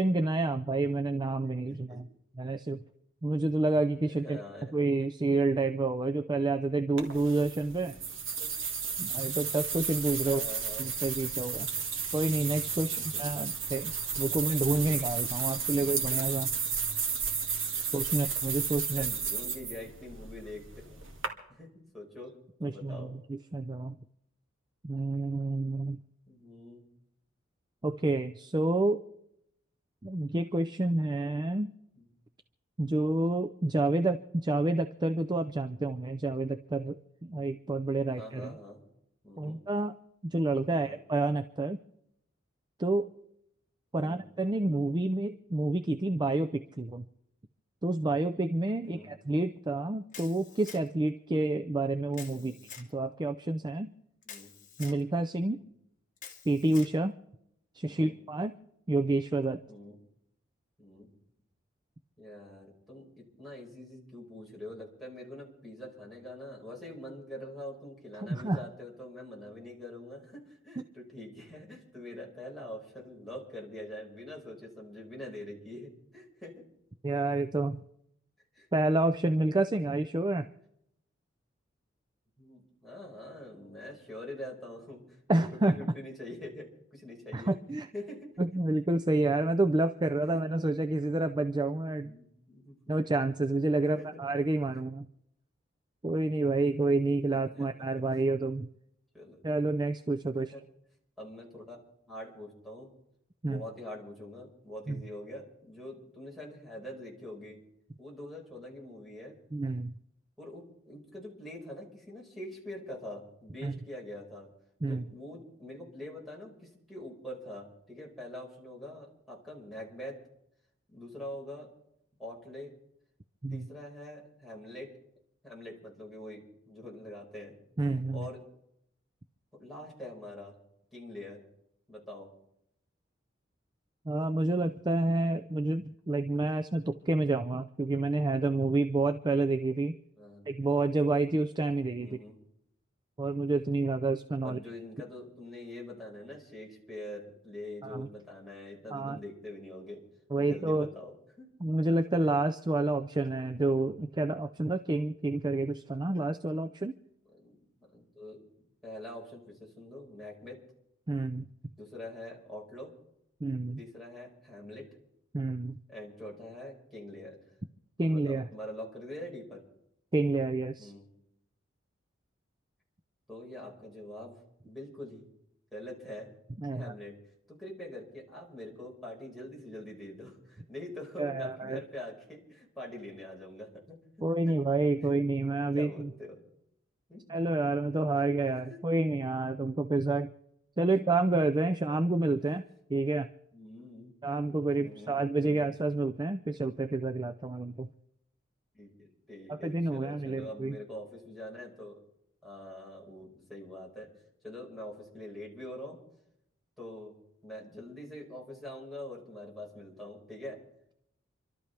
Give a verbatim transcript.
गिनाया भाई, मैंने नाम भी नहीं सुना। मैंने सिर्फ, मुझे तो लगा कि किसी कोई सीरियल टाइप का होगा जो पहले आते थे दूरदर्शन पे। भाई तो टफ क्वेश्चन पूछ रहे हो, मुझसे जीता होगा। कोई नहीं, नेक्स्ट क्वेश्चन रुको, मैं ढूंढ नहीं खा रहा हूँ आपके लिए कोई बढ़िया सा सोचने, मुझे सोचने मूवी देखते सोचो बताओ। ओके सो ये क्वेश्चन है जो जावेद जावेद अख्तर को तो आप जानते होंगे। जावेद अख्तर एक बहुत बड़े राइटर हैं। उनका जो लड़का है फरहान अख्तर, तो फरहान अख्तर ने एक मूवी में मूवी की थी, बायोपिक थी वो। तो उस बायोपिक में एक एथलीट था, तो वो किस एथलीट के बारे में वो मूवी थी? तो आपके ऑप्शंस हैं मिल्खा सिंह, पीटी उषा, सुशील कुमार, योगेश्वर दत्त। यार तुम इतना इजी से क्यों पूछ रहे हो? लगता है मेरे को ना पिज्जा खाने का ना वैसे ही मन कर रहा और तुम खिलाना भी चाहते हो, तो मैं मना भी नहीं करूंगा। तो ठीक है, तो मेरा पहला ऑप्शन लॉक कर दिया जाए बिना सोचे समझे, बिना देरी किए। यार ये तो पहला option Milkha Singh, I sure है? हाँ हाँ मैं श्योर ही रहता हूँ। कुछ नहीं चाहिए, कुछ नहीं चाहिए। बिल्कुल सही यार, मैं तो ब्लफ कर रहा था, मैंने सोचा किसी तरह बच जाऊंगा। नो चांसेस, मुझे लग रहा है मैं हार के ही मानूंगा। कोई नहीं भाई, कोई नहीं, खिला तुम्हारे यार भाई हो तुम। चलो नेक्स्ट पूछो क्वेश्चन। अब मैं थोड़ा हार्ड पूछता हूँ, बहुत ही हार्ड पूछूंगा, बहुत इजी हो गया। जो तुमने शायद हैदर देखी होगी, वो दो हज़ार चौदह की मूवी है, और उसका जो प्ले था ना किसी ना शेक्सपियर का था, बेस्ड किया गया था। तो वो मेरे को प्ले बताना किसके ऊपर था, ठीक है? पहला ऑप्शन होगा आपका मैकबेथ, दूसरा होगा ऑटले, तीसरा है हैमलेट, हैमलेट मतलब कि वही जो लगाते हैं, और लास्ट है हमारा किंग लेयर। बताओ। हाँ मुझे लगता है, मुझे लाइक मैं इसमें तुक्के में जाऊंगा, क्योंकि मैंने हैदर मूवी बहुत पहले देखी थी, एक बहुत जब आई थी उस टाइम ही देखी थी, और मुझे इतनी ज्यादा उसमें नॉलेज। जो इनका तो तुमने ये बताना है ना शेक्सपियर प्ले, जो बताना है, इतना तो तुम देखते भी नहीं होगे। वही तो बताओ। मुझे लगता है लास्ट वाला ऑप्शन है, जो क्या ऑप्शन था, किंग किंग करके कुछ था ना लास्ट वाला ऑप्शन। तो पहला ऑप्शन फिर से सुन लो, मैकबेथ, दूसरा है ऑटलो, तीसरा है हैमलेट, एंड चौथा है किंग लेयर। किंग लेयर हमारा लॉक कर दिया है डी पर। King Lear, yes. तो ये आपका जवाब बिल्कुल ही गलत है, हैमलेट। तो कृपया करके आप मेरे को पार्टी जल्दी से जल्दी दे दो, नहीं तो मैं आपके घर पे आके पार्टी लेने आ जाऊंगा। कोई नहीं भाई, कोई नहीं, मैं अभी चलो यार मैं तो हार गया यार। कोई नहीं यार, तुमको पैसा। चलो एक काम करते हैं, शाम को मिलते हैं, ठीक है? शाम को करीब सात बजे के आसपास मिलते हैं, फिर चलते हैं, पिज्जा खिलाता हूँ मैं तुमको। काफी दिन हो गया मिले। मेरे को ऑफिस भी जाना है, तो आ, वो सही बात है। चलो मैं ऑफिस के लिए लेट भी हो रहा हूँ, तो मैं जल्दी से ऑफिस से आऊंगा और तुम्हारे पास मिलता हूँ, ठीक है?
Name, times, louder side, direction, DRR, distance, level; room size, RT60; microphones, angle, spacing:
voice 1, 0.0-2.0 2.4-2.8 3.2-4.4 4.7-8.0 9.0-10.4 10.8-11.7 12.1-16.5 17.9-19.1 22.6-24.0 24.8-26.0 27.8-29.0 30.0-31.7 32.8-37.0 37.3-38.6 39.4-39.9 40.2-41.8 42.8-43.1 43.9-47.0 47.8-53.9 54.8-55.6 56.5-57.2 57.7-58.5 58.9-59.6 68.2-68.6 77.0-77.8 78.7-80.5 85.3-85.8 87.3-87.9 88.4-92.1 92.9-95.1 96.0-98.7 99.4-100.5 103.4-103.6 104.9-105.0 109.5-109.9 113.6-113.8 114.8-115.0 123.4-123.7 127.8-128.3 134.1-140.0 140.5-142.2 143.2-144.6 147.8-148.1 148.9-149.2 150.3-150.9 151.6-157.0 161.1-161.5 163.4-163.8 165.3-165.8 168.0-168.4 170.1-170.9 176.6-176.9 181.2-181.8 184.2-186.1 187.3-190.3 190.8-192.6 192.9-193.3 194.2-197.9 199.5-200.8, right 2 dB, 20° right, 8 dB, 0.5 m, -29 dB
voice 2, 1.7-2.0 4.1-4.7 8.4-8.5 9.3-9.4 10.2-10.9 12.8-13.2 13.7-14.0 14.3-15.0 15.7-16.0 17.7-18.2 18.9-21.0 21.5-22.3 22.6-23.1 26.3-26.8 32.0-32.1 37.3-37.5 38.1-38.8 39.2-39.6 40.6-41.0 43.9-44.2 48.8-49.1 52.3-52.6 54.2-54.5 55.5-55.6 57.9-58.2 59.7-60.0 60.8-61.1 62.2-76.6 78.5-78.7 82.4-88.3 92.0-92.8 93.8-94.2 97.3-97.9 99.1-99.4 100.5-100.6 101.2-101.8 102.1-102.9 103.4-107.6 108.0-109.3 110.4-114.5 114.9-120.2 120.9-121.7 122.2-122.7 123.5-124.9 125.4-127.5 128.1-128.4 129.6-130.5 130.9-131.4 131.9-132.3 140.2-140.5 142.0-142.4 144.4-150.0 150.4-151.5 157.4-158.5 158.8-160.6 161.8-162.9 163.8-164.9 165.9-167.4 168.0-169.6 170.8-171.0 173.3-174.4 174.6-175.2 175.7-176.3 176.7-177.2 177.5-184.0 184.5-184.6 185.0-185.1 185.7-186.4 187.1-187.2 188.7-188.8 191.9-192.0 192.4-192.5 193.5-194.1 194.7-195.7 198.7-202.0 202.4-204.1 204.4-206.0 206.8-207.1 207.4-210.6, left 1 dB, ahead, -4 dB, 4.9 m, -45 dB
sound 1, 7.0-21.3, right 6 dB, 70° right, 2.2 m, -33 dB
Camera, 50.1-51.1 52.1-52.9 54.2-55.0 56.2-56.9, left 7 dB, 40° left, 2.2 m, -47 dB
28.5 x 12.5 x 3.4 m, 0.76 s
head